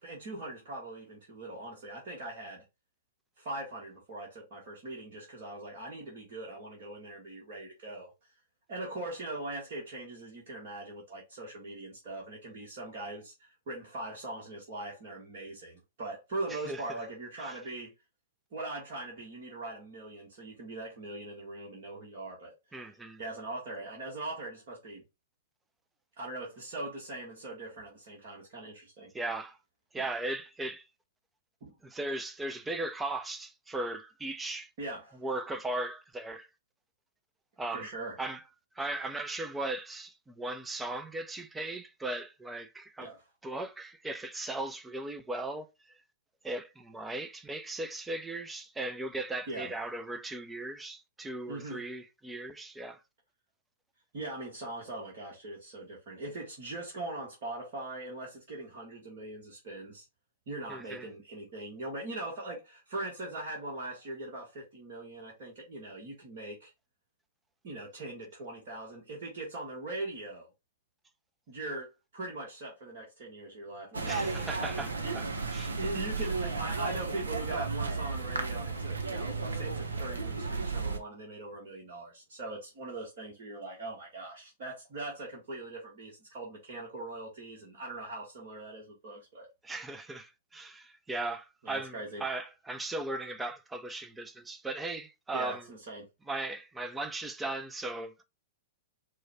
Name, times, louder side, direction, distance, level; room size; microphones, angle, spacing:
voice 1, 0.0-2.6 3.4-8.1 8.7-17.9 18.5-22.9 23.2-25.0 26.2-29.1 31.6-31.7 34.8-35.2 37.7-38.2 43.0-43.2 49.5-49.7 51.5-51.8 54.1-60.0 60.5-66.7 67.6-70.5 71.5-89.5 91.6-92.2 95.3-96.1, right 2 dB, 50° right, 1.5 m, -41 dB
voice 2, 16.5-16.8 17.4-17.6 22.7-23.2 29.1-29.6 29.9-30.8 31.8-34.7 35.2-36.5 37.6-37.9 38.2-38.4 38.8-43.1 43.4-46.0 46.4-53.0 60.7-61.1 74.1-75.2 75.5-75.7 89.6-95.7 96.3-98.2, right 2 dB, 10° right, 0.5 m, -37 dB
sound 1, 73.9-81.0, right 4 dB, 75° right, 0.8 m, -33 dB
4.6 x 2.3 x 4.2 m
figure-of-eight pair, 105°, 0 cm